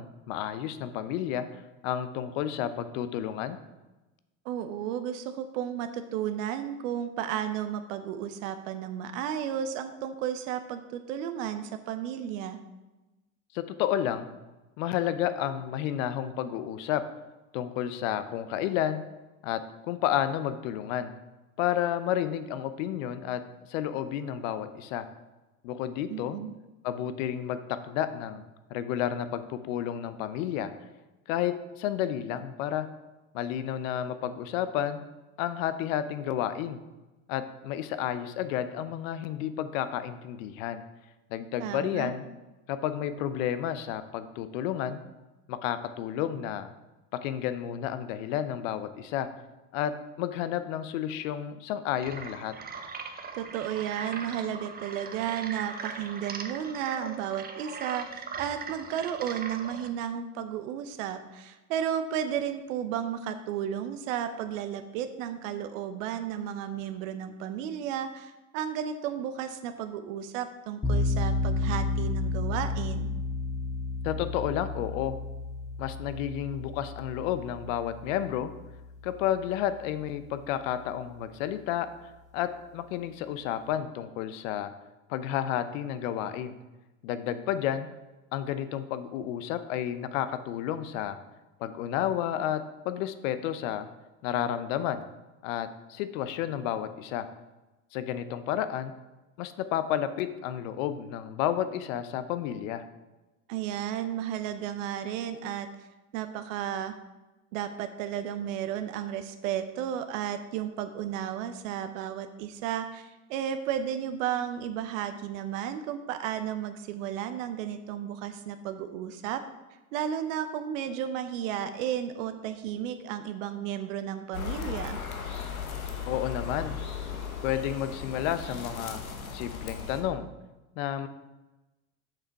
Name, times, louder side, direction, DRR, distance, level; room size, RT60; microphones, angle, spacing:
voice 1, 0.0-1.4 1.8-3.6 13.5-14.3 14.8-17.0 17.5-19.0 19.4-21.1 21.6-23.4 23.7-25.1 25.6-26.4 26.8-27.6 27.9-28.4 28.7-30.7 31.3-32.9 33.3-35.0 35.4-36.8 37.3-40.8 41.3-42.2 42.7-45.0 45.5-46.7 47.2-49.3 49.7-49.9 50.2-52.5 74.0-75.2 75.8-78.5 79.0-81.9 82.3-84.7 85.1-86.5 87.0-87.9 88.3-91.2 91.6-93.9 94.2-95.1 95.4-97.3 97.9-98.9 99.4-102.8 126.1-126.8 127.4-129.0 129.3-130.3 130.8-131.1, left 10 dB, 65° left, 12 dB, 0.7 m, -31 dB
voice 2, 4.4-12.6 26.1-26.5 41.6-42.1 53.3-73.1 103.5-105.7 106.1-106.9 107.5-119.4 119.9-125.0, right 9 dB, 65° right, 9 dB, 0.7 m, -33 dB
sound 1, 52.0-59.9, right 5 dB, 20° right, 0.8 m, -40 dB
sound 2, 70.8-79.7, left 2 dB, 15° left, 1.6 m, -32 dB
sound 3, 124.3-130.0, left 7 dB, 90° left, 1.1 m, -36 dB
7.2 x 5.6 x 4.7 m, 1.1 s
hypercardioid pair, 80°, 41 cm